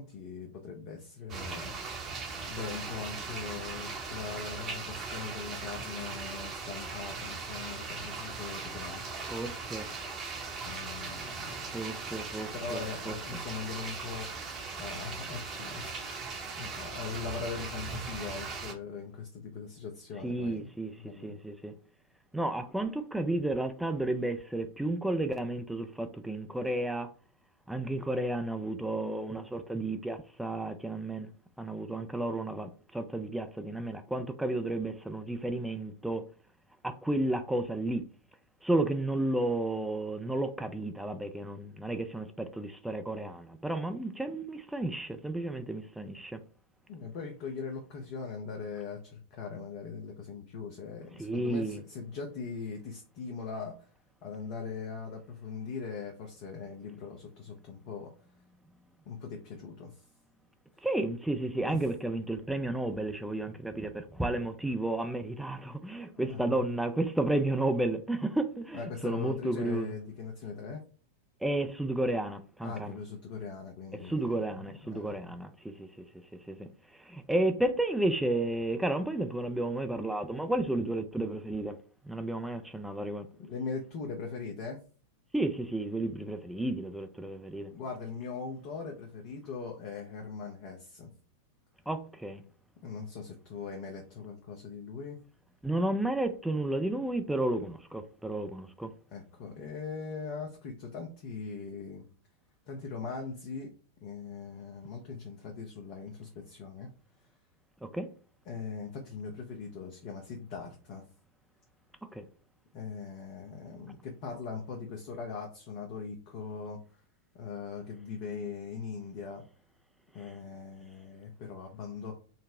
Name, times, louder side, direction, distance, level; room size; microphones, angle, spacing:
voice 1, 0.0-1.7 2.5-9.0 10.6-11.6 12.1-14.4 14.8-20.7 21.0-21.4 46.9-53.7 54.2-58.1 59.1-60.0 61.7-61.8 66.1-66.6 68.7-70.8 72.6-75.3 83.4-84.8 87.7-91.1 92.8-95.2 99.1-102.0 102.7-103.7 104.0-106.9 108.5-111.1 112.7-116.8 117.4-119.4 120.1-122.1, left 5 dB, 45° left, 0.6 m, -40 dB
sound 1, 1.3-18.7, right 4 dB, 30° right, 0.9 m, -39 dB
voice 2, 9.3-9.9 11.7-12.8 13.1-13.2 20.2-20.9 21.2-21.7 22.3-27.1 27.7-31.3 31.6-36.2 36.8-38.0 38.6-46.4 51.2-51.8 60.8-69.9 71.4-73.0 74.0-75.5 75.8-75.9 76.5-76.7 77.0-81.8 82.1-83.3 85.3-87.7 91.9-92.4 95.6-98.9 107.8-108.1 112.1-112.2, right 1 dB, 5° right, 0.4 m, -32 dB
4.1 x 2.0 x 3.4 m
figure-of-eight pair, 90°, 0 cm